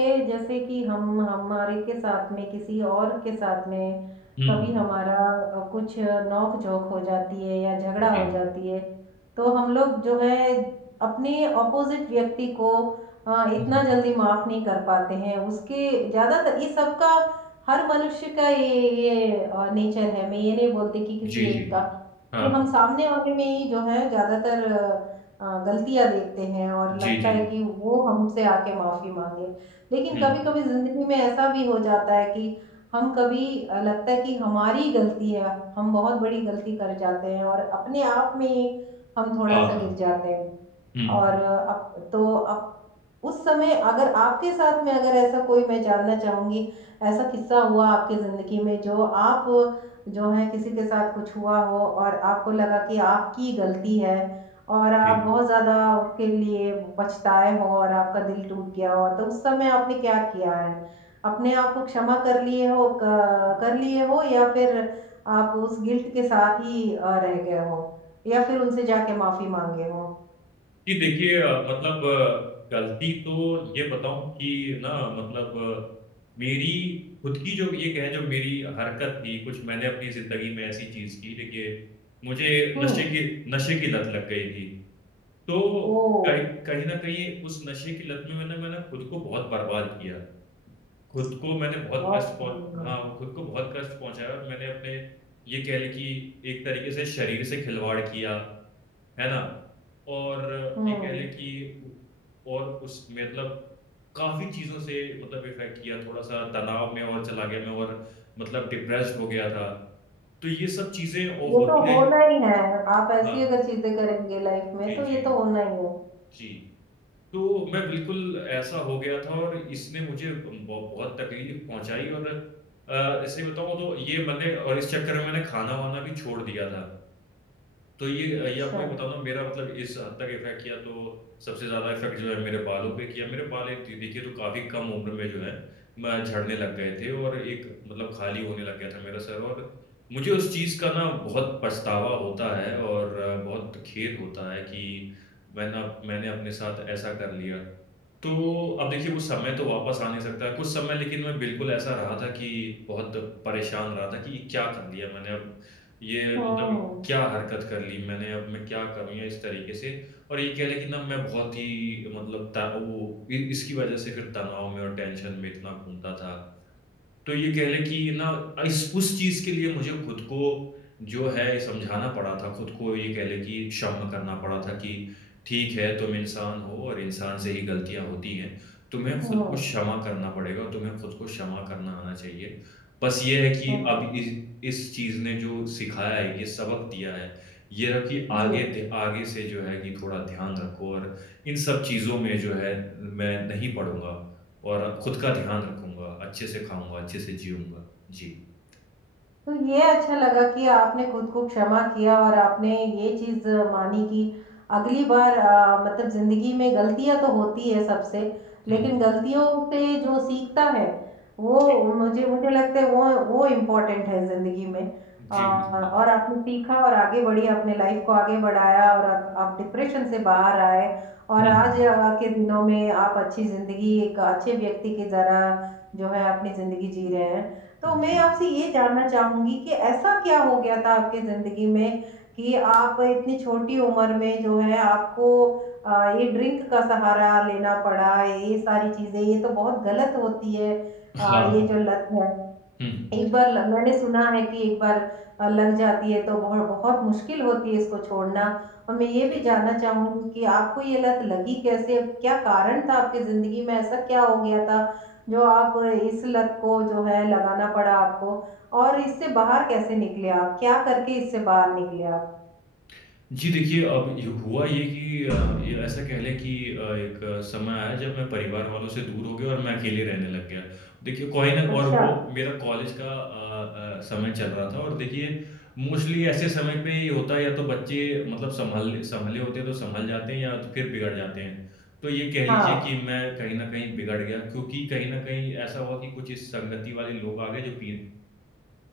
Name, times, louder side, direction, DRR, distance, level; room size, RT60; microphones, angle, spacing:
voice 1, 0.0-4.0 4.5-8.8 9.4-10.7 11.0-12.8 13.3-17.2 17.7-21.8 22.4-25.0 25.4-29.5 29.9-32.5 32.9-38.7 39.2-40.5 41.1-42.6 43.2-46.6 47.0-49.7 50.1-54.2 54.7-60.7 61.2-64.8 65.3-67.8 68.2-70.1 82.8-83.0 85.8-86.3 92.0-92.2 92.5-92.9 100.8-101.2 111.5-115.9 128.7-128.9 156.4-157.0 179.2-179.6 183.7-183.8 188.4-188.6 199.5-204.3 204.7-208.3 208.7-210.9 211.4-214.9 215.3-220.9 221.3-225.6 225.9-227.4 227.8-231.9 232.4-235.5 235.8-240.8 241.2-242.3 243.1-245.0 245.4-248.5 248.9-254.8 255.3-258.4 258.7-262.2 271.9-272.1 282.5-282.8, right 1 dB, 30° right, 2 dB, 0.4 m, -22 dB
voice 2, 4.4-4.7 8.1-8.3 13.6-13.8 21.2-21.7 22.3-22.6 26.9-27.3 30.1-30.3 39.5-39.8 40.9-41.1 55.0-55.2 70.9-72.4 72.7-75.8 76.4-76.9 77.2-81.7 82.2-84.7 85.5-85.9 86.2-90.2 91.1-95.0 95.5-98.4 99.2-99.5 100.1-101.9 102.5-103.5 104.1-107.9 108.4-109.7 110.4-112.0 113.2-113.4 114.9-115.3 116.3-116.6 117.3-122.3 122.9-126.8 128.0-131.1 131.4-135.5 136.0-137.6 137.8-139.6 140.1-145.0 145.5-147.6 148.2-156.8 157.0-159.9 160.3-166.4 167.3-170.6 171.0-184.3 184.6-194.1 194.6-197.8 198.1-198.3 208.7-208.8 215.2-215.9 221.4-221.7 227.8-228.2 241.1-241.6 242.8-243.1 262.9-263.0 263.3-281.5 282.0-287.9, left 1 dB, 45° left, 2 dB, 0.6 m, -29 dB
sound 1, 265.3-267.8, right 1 dB, 10° left, 1.1 m, -30 dB
3.9 x 2.6 x 3.2 m, 0.72 s
head